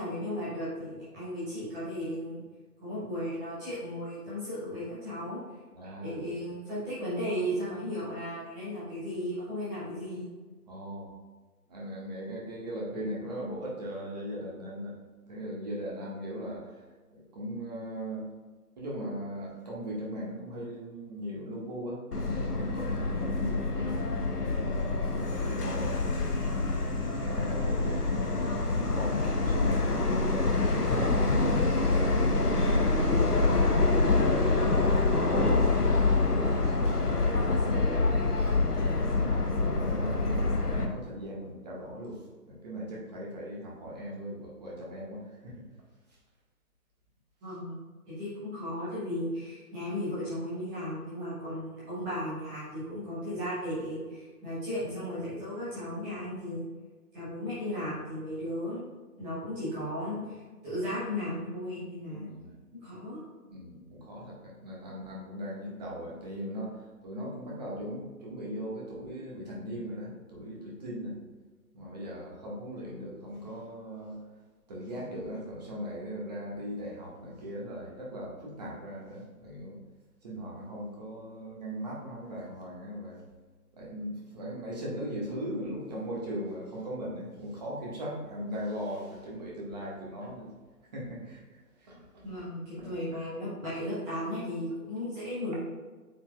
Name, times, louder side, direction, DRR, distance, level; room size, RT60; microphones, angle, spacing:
voice 1, 0.0-2.4 2.8-5.4 6.0-10.3 47.4-47.8 48.1-56.7 57.1-58.8 59.2-62.3 62.7-63.2 92.2-95.6, equal, 5° right, -11 dB, 0.9 m, -35 dB
voice 2, 5.7-6.2 10.7-11.1 11.7-15.0 15.2-16.8 17.1-18.3 18.8-26.0 26.5-30.6 30.9-33.6 34.0-38.1 38.7-42.2 42.5-45.6 62.1-62.5 63.5-71.2 71.7-74.3 74.7-79.8 80.2-83.2 83.7-90.5 90.9-92.2 92.8-92.9, equal, 25° right, -4 dB, 1.6 m, -39 dB
Subway metro underground, 22.1-40.9, left 3 dB, 80° left, 1.1 m, -26 dB
8.6 x 6.0 x 2.4 m, 1.4 s
figure-of-eight pair, 145°, 46 cm